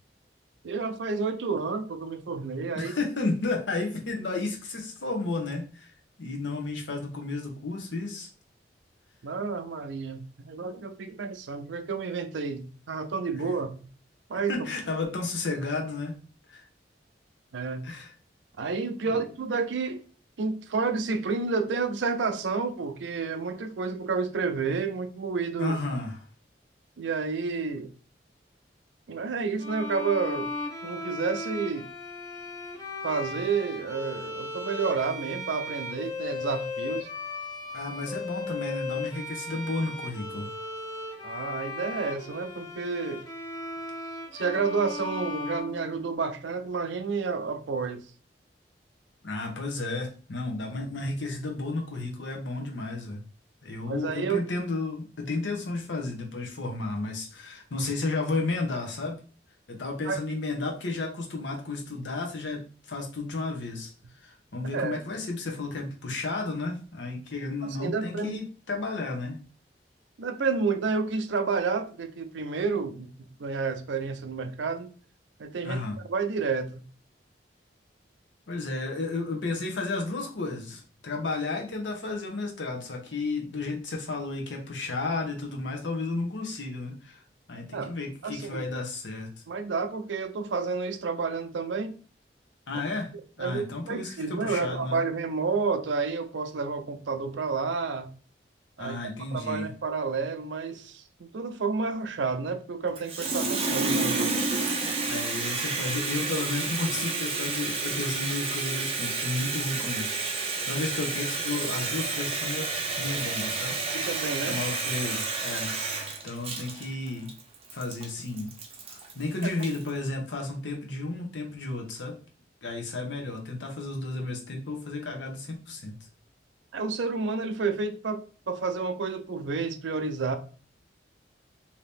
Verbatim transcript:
Eu já faz oito anos pô, que eu me formei, aí Aí, não, isso que você se formou, né? E normalmente faz no começo do curso isso. não, Maria, agora que eu fico pensando, por que que eu me inventei? Ah, tô de boa. Mas, Tava tão sossegado, né? é. Aí o pior de tudo é que, em- fora a disciplina, eu tenho a dissertação, porque é muita coisa para o cara escrever, muito moído. Aham. E aí, mas é isso, né? O cara não quisesse fazer para melhorar mesmo, para aprender, ter desafios. Ah, mas é bom também, né? Dá uma enriquecida boa no currículo. Ah, a ideia é essa, né? Porque se a graduação já me ajudou bastante, imagine a- após. Ah, pois é. Não, dá uma, uma enriquecida boa no currículo, é bom demais, velho. Mas Eu, aí eu eu, pretendo, eu tenho intenção de fazer depois de formar, mas não sei se eu já vou emendar, sabe? Eu tava pensando em emendar porque já é acostumado com estudar, você já faz tudo de uma vez. Vamos ver como é que é, vai ser, porque você falou que é puxado, né? Aí querendo ou assim, não, tem depende, que trabalhar, né? depende muito, né? Eu quis trabalhar, porque aqui primeiro ganhar experiência no mercado, aí tem gente que Aham. vai direto. Pois é, eu, eu pensei em fazer as duas coisas. Trabalhar e tentar fazer o mestrado. Só que do jeito que você falou aí que é puxado e tudo mais, talvez eu não consiga, né? Aí tem que Ah, ver o que, que vai assim, dar certo. mas dá, porque eu estou fazendo isso trabalhando também. Ah, é? É Ah, muito então por isso que fica flexível, né? Eu puxado, né? trabalho remoto, aí eu posso levar o computador para lá, aí Ah, eu trabalho em entendi. paralelo, mas de toda forma é arrochado, né? Porque o cara tem que prestar atenção. É, e aí você faz. Eu, eu, pelo menos não consigo prestar de- atenção em duas coisas ao mesmo tempo. Sou muito ruim com isso. Toda vez que eu tento, as duas coisas são meio, meio bomba, sabe? E também, Fica né? mal feio. É. Então tem que fazer assim. Nem que eu divida, por exemplo, faça um tempo de um, um tempo de outro, sabe? Aí sai melhor. Tentar fazer os dois ao mesmo tempo, eu vou fazer cagada cem por cento. É, o ser humano ele foi feito para fazer uma coisa por vez, priorizar.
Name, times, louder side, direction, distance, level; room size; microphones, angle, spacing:
voice 1, 0.6-2.9 9.2-13.9 14.3-14.5 17.5-17.9 18.6-20.0 20.4-25.7 27.0-27.9 29.1-30.5 30.8-31.9 33.0-37.1 41.2-43.2 44.3-48.0 53.9-54.5 60.1-60.2 64.7-65.0 67.6-68.4 70.2-74.9 75.4-75.8 76.1-76.9 87.7-87.9 88.2-88.6 89.5-92.0 93.4-98.1 98.8-99.0 99.3-104.4 113.9-114.6 119.4-119.5 126.7-130.4, right 4 dB, 85° right, 0.5 m, -30 dB
voice 2, 2.7-5.9 6.2-8.3 14.5-16.2 16.5-16.6 17.8-18.1 19.0-19.2 25.6-26.2 37.7-40.5 49.2-53.2 53.6-59.2 59.7-63.9 64.2-69.4 75.6-76.0 78.5-87.2 87.5-89.3 92.7-95.0 98.8-99.7 105.1-110.2 110.7-114.1 114.5-117.3 117.7-118.5 118.9-122.2 122.6-126.0, left 3 dB, 90° left, 0.9 m, -33 dB
sound 1, 29.6-46.4, left 2 dB, 20° left, 0.7 m, -37 dB
Water tap faucet, 102.9-119.9, right 3 dB, 30° right, 0.4 m, -30 dB
2.9 x 2.7 x 3.4 m
head